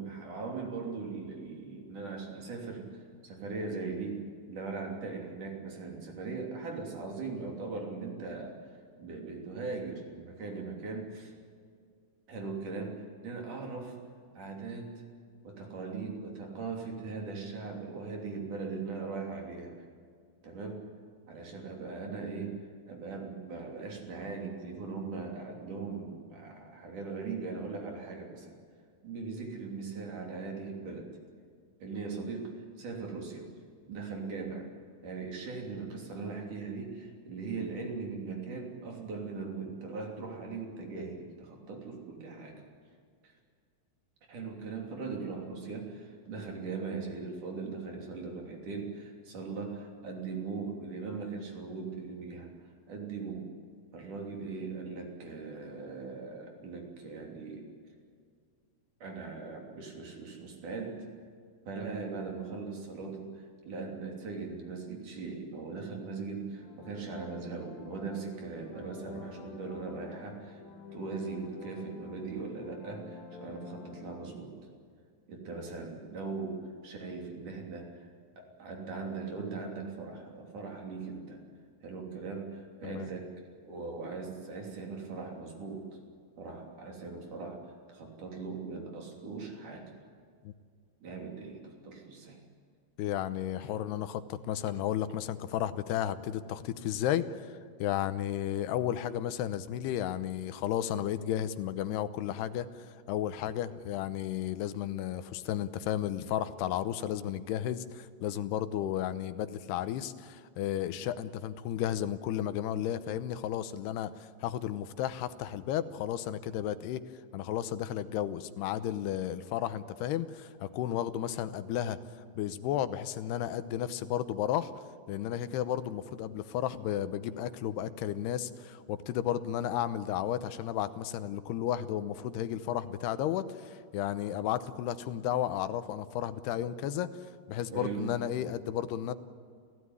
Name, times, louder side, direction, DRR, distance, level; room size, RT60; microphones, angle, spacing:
voice 1, 0.0-4.2 4.5-11.3 12.3-14.0 14.3-14.9 15.4-19.9 20.4-20.9 21.3-22.5 22.9-28.6 29.0-31.1 31.8-33.5 33.9-34.7 35.0-42.6 43.2-43.3 44.3-53.5 53.9-57.6 59.0-61.1 61.7-70.6 70.9-74.5 75.3-81.4 81.8-83.3 83.6-86.0 86.4-89.9 91.0-92.4 93.6-93.7 137.7-138.1, right 4 dB, 50° right, 1 dB, 4.5 m, -40 dB
sound 1, 66.4-74.3, left 4 dB, 60° left, 5.3 m, -48 dB
voice 2, 93.0-97.5 97.8-102.7 103.1-117.0 117.3-122.0 122.4-124.7 125.1-137.2 137.5-139.1, left 11 dB, 80° left, 12 dB, 2.9 m, -33 dB
28.5 x 16.0 x 9.7 m, 2.1 s
omnidirectional pair, 4.8 m